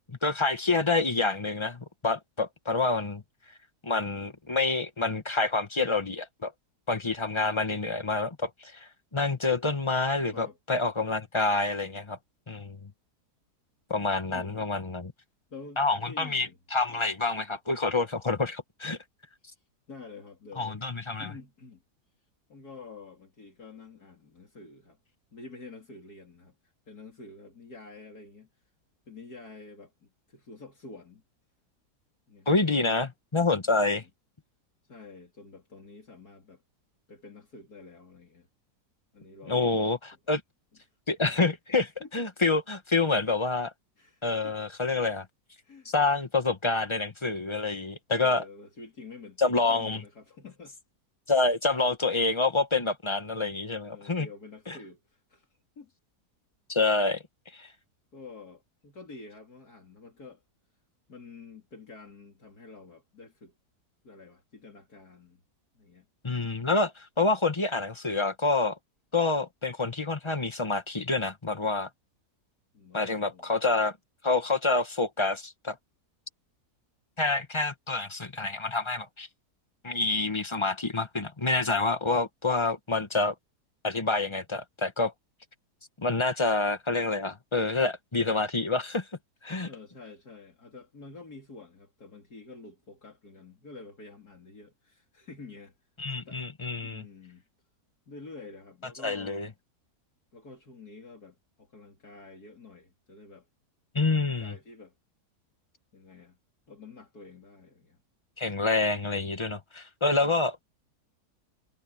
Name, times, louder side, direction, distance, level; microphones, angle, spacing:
voice 1, 0.1-3.2 3.8-6.5 6.9-12.2 12.5-12.9 13.9-15.1 15.8-19.0 20.6-21.3 32.5-34.0 39.5-40.4 41.1-43.7 44.2-45.2 45.8-48.4 49.4-50.0 51.3-54.3 54.7-54.8 56.7-57.2 57.5-57.7 66.2-68.8 69.1-71.9 72.9-74.0 74.2-75.8 77.2-79.3 79.8-83.3 83.8-85.1 86.0-89.1 89.4-89.7 96.0-97.0 99.0-99.5 103.9-104.5 108.4-110.6, left 3 dB, 20° left, 1.3 m, -27 dB
voice 2, 14.2-14.7 15.5-16.6 16.9-17.0 19.9-20.8 21.2-21.8 22.5-25.0 25.3-26.6 26.9-28.5 29.1-31.2 32.3-33.0 33.6-34.1 34.9-36.6 37.1-38.5 39.1-39.8 42.0-42.1 44.0-44.5 45.6-45.9 48.1-50.8 53.9-55.5 55.8-55.9 58.1-60.4 61.1-63.5 64.0-65.4 65.7-66.0 72.7-73.6 89.6-95.7 96.3-96.4 96.8-97.4 98.1-99.5 100.3-103.5 103.9-104.9 105.9-106.4 106.7-108.0, left 3 dB, 70° left, 3.9 m, -48 dB
omnidirectional pair, 1.7 m